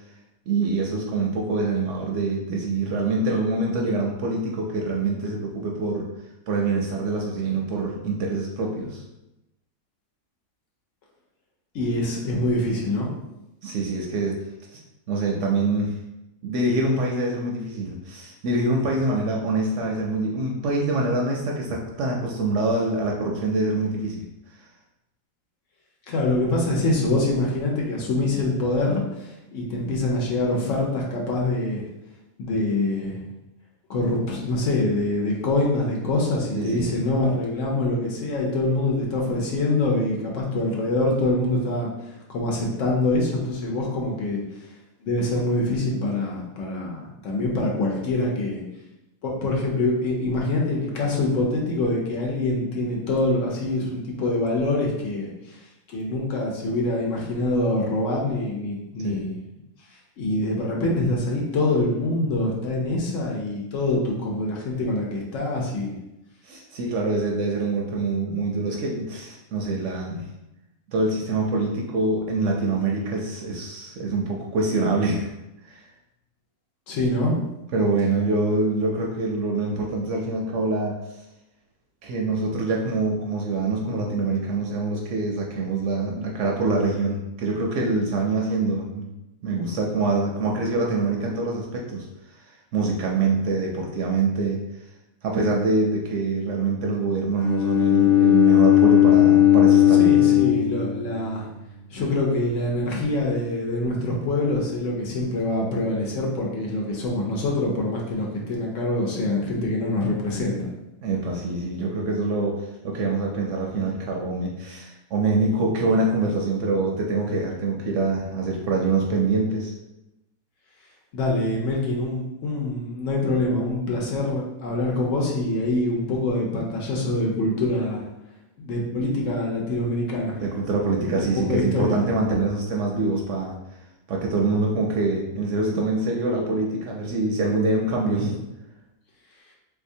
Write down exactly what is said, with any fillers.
y eso es como un poco desanimador de, de si realmente en algún momento llegará un político que realmente se preocupe por, por el bienestar de la sociedad y no por intereses propios. Y es, es muy difícil, ¿no? Sí, sí, es que, no sé, también dirigir un país debe ser muy difícil. Dirigir un país de manera honesta debe ser muy difícil. Un país de manera honesta que está tan acostumbrado a la, a la corrupción debe ser muy difícil. Claro, lo que pasa es eso, vos imaginate que asumís el poder y te empiezan a llegar ofertas capaz de, de corrupción, no sé, de, de coimas, de cosas, y te dicen, no, arreglamos lo que sea, y todo el mundo te está ofreciendo, y capaz tu alrededor todo el mundo está como aceptando eso, entonces vos como que debe ser muy difícil para, para también para cualquiera que, por, por ejemplo, imagínate el caso hipotético de que alguien tiene todo así, es un tipo de valores que, que nunca se hubiera imaginado robar ni, ni, sí. ni y de repente estás ahí, todo el mundo está en esa y todo tu, como la gente con la que estás y... Sí, claro, debe, debe ser un golpe muy, muy duro. Es que, no sé, la, todo el sistema político en Latinoamérica es, es, es un poco cuestionable. Sí, ¿no? Pero bueno, yo, yo creo que lo, lo importante es al fin y al cabo la, que nosotros ya como, como ciudadanos, como latinoamericanos, seamos los que saquemos la, la cara por la región, que yo creo que se van haciendo. Me gusta cómo ha, cómo ha crecido Latinoamérica en todos los aspectos, musicalmente, deportivamente, a pesar de, de que realmente los gobiernos no son el, el mejor apoyo para, para esos talentos. Sí, sí, lo, la, yo creo que la energía de, de nuestros pueblos es lo que siempre va a prevalecer porque es lo que somos nosotros, por más que los que estén a cargo sean gente que no nos representa. Epa, sí, sí, yo creo que eso es lo, lo que vamos a pensar al fin y al cabo. Me, Hombre, Nico, qué buena conversación, pero te tengo que dejar, tengo que ir a hacer por allí unos pendientes. Dale, Melkin, un, un, no hay problema, un placer hablar con vos y ahí un poco de pantallazo de cultura, de política latinoamericana. De cultura política, sí, sí, que es importante mantener esos temas vivos para pa que todo el mundo como que en serio se tome en serio la política, a ver si, si algún día hay un cambio.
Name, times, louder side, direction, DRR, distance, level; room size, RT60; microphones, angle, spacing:
voice 1, 0.5-6.1 6.5-9.0 13.6-14.4 14.7-14.8 15.1-15.9 16.4-24.2 36.5-36.9 59.0-59.2 66.4-70.2 70.9-75.3 75.7-75.8 77.7-81.0 82.0-89.1 89.4-92.0 92.7-94.6 95.2-100.3 111.0-119.7 129.0-129.1 130.4-133.6 134.1-138.4, right 3 dB, 70° right, 0 dB, 0.8 m, -25 dB
voice 2, 11.7-13.1 26.1-31.8 32.4-33.2 33.9-44.7 45.0-48.6 49.2-55.6 55.9-59.3 60.2-66.0 76.9-77.4 100.0-101.5 101.9-110.7 121.1-128.1 128.6-130.4 131.3-132.0, left 2 dB, 65° left, -2 dB, 0.9 m, -25 dB
Bowed string instrument, 97.3-101.5, left 12 dB, 85° left, 1.2 m, -17 dB
3.5 x 2.7 x 2.6 m, 0.92 s
omnidirectional pair, 1.5 m